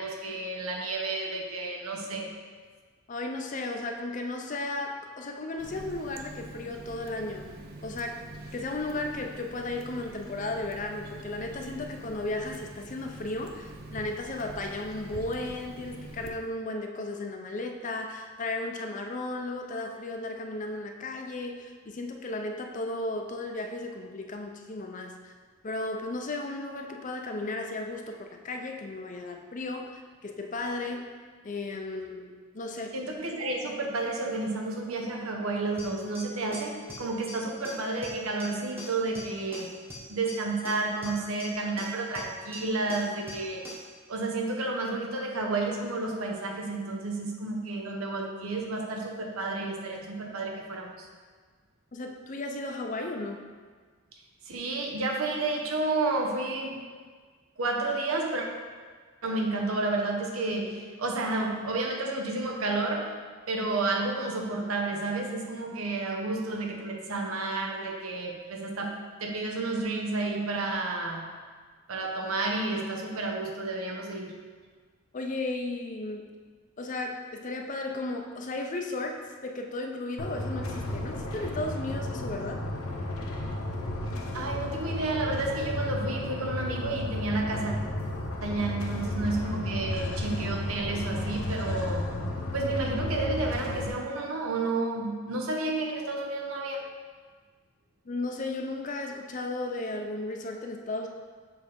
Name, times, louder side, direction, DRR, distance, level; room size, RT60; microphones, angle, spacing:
voice 1, 0.0-2.3 32.9-39.8 40.1-43.8 44.1-51.0 54.5-56.8 57.6-58.5 59.2-63.1 63.5-71.4 71.9-74.3 84.3-87.7 88.4-92.1 92.5-96.9, right 2 dB, 90° right, 1 dB, 0.9 m, -31 dB
voice 2, 3.1-7.5 7.8-8.2 8.5-25.3 25.6-31.1 31.4-32.3 32.5-32.9 51.9-53.4 75.1-76.3 76.8-82.6 98.1-101.1, left 2 dB, 35° left, 3 dB, 0.5 m, -35 dB
Water tap faucet, 5.6-16.3, right 2 dB, 45° right, 0.5 m, -45 dB
sound 1, 35.8-43.9, left 1 dB, 10° right, 0.9 m, -44 dB
sound 2, 80.2-93.9, left 1 dB, 90° left, 0.9 m, -33 dB
7.3 x 3.4 x 5.2 m, 1.5 s
head